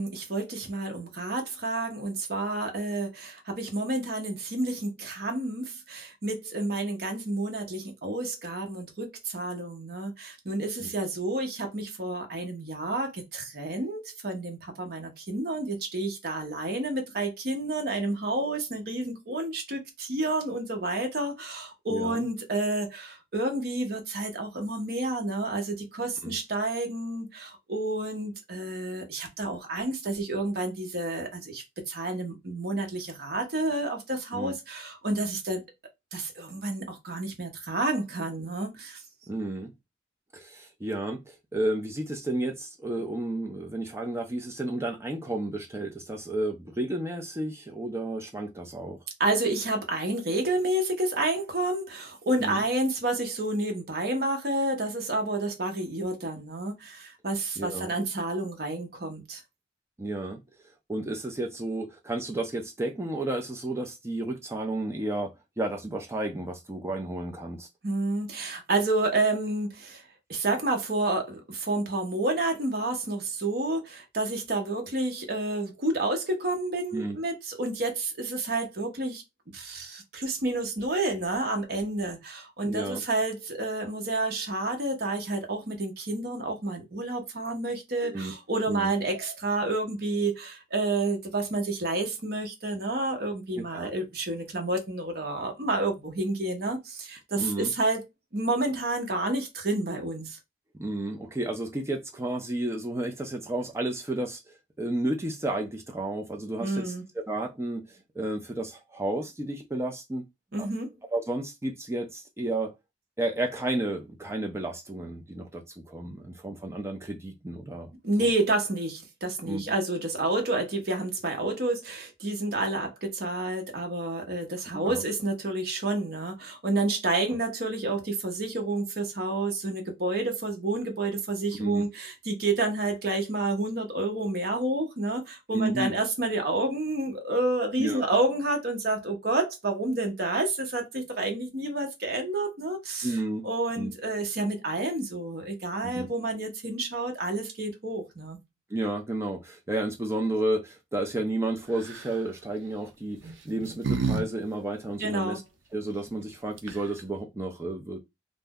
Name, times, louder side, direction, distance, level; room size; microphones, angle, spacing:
voice 1, 0.0-35.6 36.1-39.0 49.2-59.4 67.8-70.0 70.3-79.2 79.5-98.0 98.3-100.4 106.6-107.0 110.5-110.9 118.0-143.1 143.4-148.4 155.0-155.4, right 2 dB, 55° right, 0.8 m, -29 dB
voice 2, 21.9-22.2 26.2-26.4 34.3-34.5 39.3-39.7 40.3-49.0 52.4-52.6 57.6-57.9 60.0-60.4 60.9-67.7 76.9-77.2 82.6-83.0 88.0-88.3 88.7-88.9 93.5-93.9 97.3-97.7 100.8-110.3 110.6-110.7 111.1-112.7 113.2-117.9 118.2-118.3 119.4-119.6 124.7-125.0 127.3-127.4 131.5-131.8 135.5-135.9 137.8-138.0 143.0-143.5 143.8-143.9 145.8-146.1 148.7-155.4 155.7-158.0, right 1 dB, 15° right, 0.4 m, -32 dB
sound 1, 151.8-152.2 153.1-154.2 154.5-154.6 156.3-156.4 156.6-157.0, right 4 dB, 85° right, 0.5 m, -30 dB
2.5 x 2.1 x 3.5 m
head